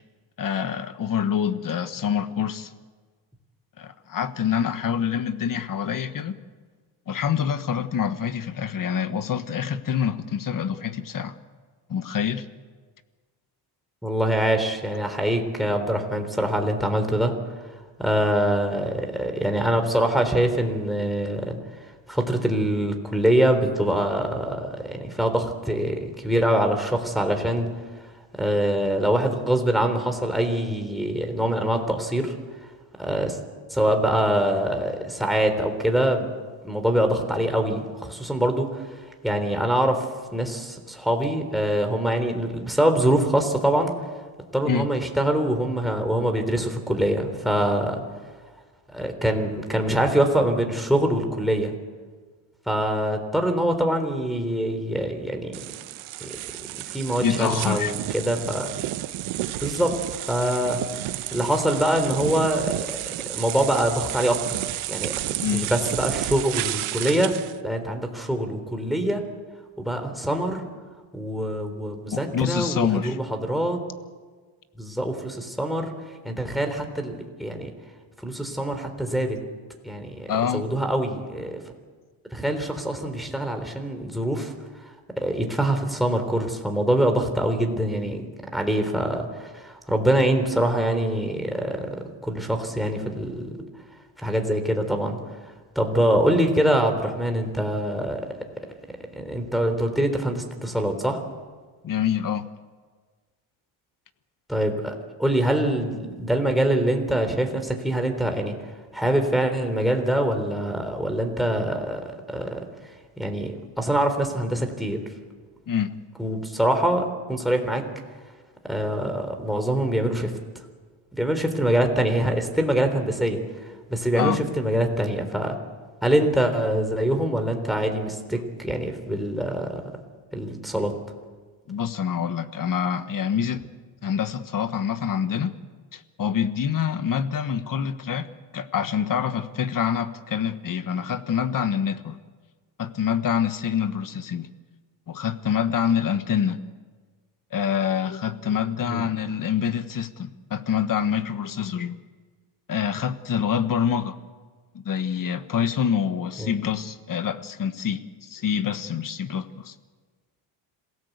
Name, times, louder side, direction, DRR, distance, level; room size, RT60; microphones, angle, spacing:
voice 1, 0.4-2.7 3.8-6.4 7.1-11.3 11.9-12.5 44.6-44.9 57.2-57.9 65.4-65.7 72.1-73.2 80.3-80.7 101.8-102.4 115.7-115.9 124.1-124.4 131.7-133.6 134.0-135.5 135.9-142.2 142.8-144.5 145.1-146.6 147.5-152.0 152.7-154.2 154.7-159.7, left 8 dB, 40° left, 11 dB, 1.4 m, -26 dB
voice 2, 14.0-17.3 18.0-21.6 22.1-27.7 28.3-32.3 33.0-33.4 33.7-36.3 36.6-38.8 39.2-40.0 40.3-43.9 44.5-48.0 48.9-51.7 52.7-55.6 56.2-56.3 56.7-58.7 59.6-59.9 60.3-60.8 61.3-62.8 63.3-64.6 64.9-67.4 67.6-69.2 69.8-70.6 71.1-73.8 74.8-75.9 76.2-77.7 78.2-79.4 79.8-80.3 80.5-81.6 82.3-84.5 85.2-88.3 88.5-91.9 92.2-93.6 94.2-95.2 95.8-98.2 99.2-101.2 104.5-108.6 108.9-112.7 113.2-115.0 116.2-117.8 118.6-120.3 121.2-125.5 126.0-129.8 130.3-130.9 148.9-149.1 156.4-156.6, right 1 dB, ahead, 4 dB, 3.7 m, -24 dB
Brake Grass Med Speed OS, 55.5-67.6, right 15 dB, 75° right, 1.2 m, -31 dB
26.5 x 17.5 x 8.2 m, 1.5 s
cardioid pair, 115°, 49 cm